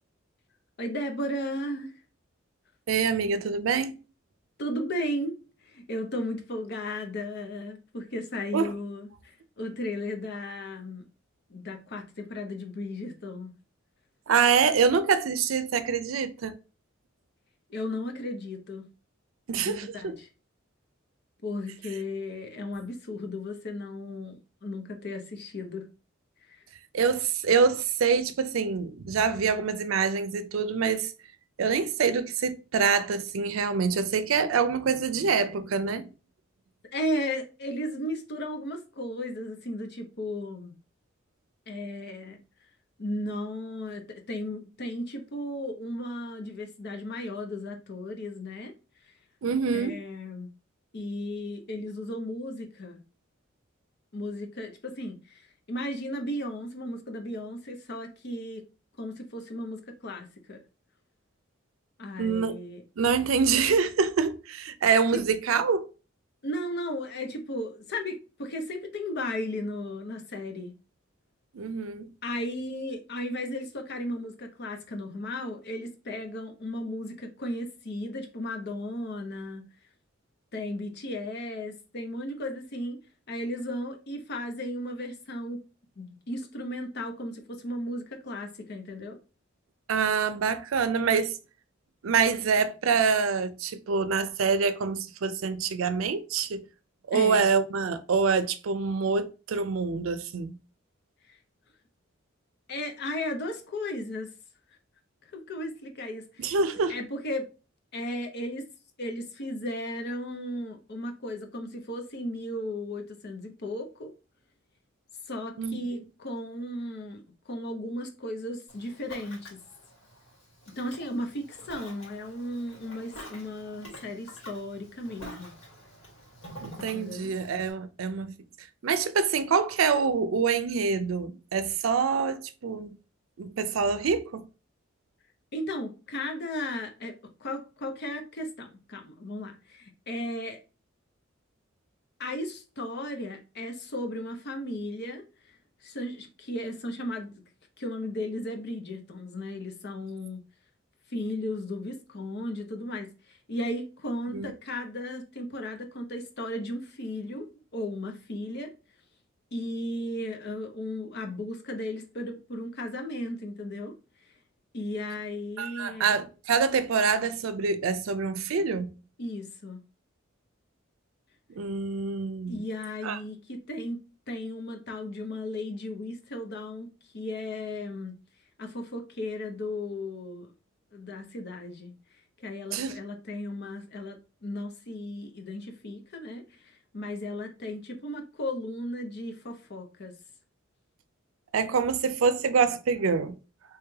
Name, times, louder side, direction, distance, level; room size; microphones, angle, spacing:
voice 1, 0.8-1.9 4.6-5.4 5.6-11.1 11.5-13.5 17.7-18.9 19.5-20.3 21.4-25.9 26.5-26.6 36.9-40.7 41.7-42.4 43.0-48.7 49.7-50.5 50.9-53.0 54.1-58.6 59.0-60.6 62.0-62.8 65.1-65.3 66.4-70.7 72.2-79.7 80.5-83.0 83.3-85.6 86.0-89.2 97.1-97.5 101.3-101.4 102.7-104.3 105.2-106.6 106.9-107.5 107.9-108.7 109.0-114.1 115.3-119.6 120.7-125.5 126.8-127.3 135.5-137.1 137.4-140.6 142.2-145.3 145.8-147.3 147.8-150.4 151.1-158.7 159.5-163.9 164.7-166.1 169.2-169.8 172.5-174.0 174.3-176.9 177.1-178.2 178.6-180.5 180.9-181.9 182.4-190.1, left 1 dB, 55° left, 0.7 m, -35 dB
voice 2, 2.9-3.9 8.5-8.7 14.3-16.5 19.5-20.2 26.9-31.1 31.6-36.1 49.4-50.0 62.2-62.5 63.0-65.9 71.5-72.1 89.9-91.4 92.0-96.6 97.1-100.6 106.4-107.0 115.6-115.8 126.6-128.3 128.8-132.9 133.4-134.4 154.3-154.5 165.6-168.9 171.6-172.6 173.0-173.2 182.7-183.0 191.5-193.4, right 5 dB, 85° right, 0.5 m, -26 dB
Ocean, 118.7-127.7, right 1 dB, 70° left, 2.1 m, -47 dB
3.2 x 3.2 x 3.3 m
head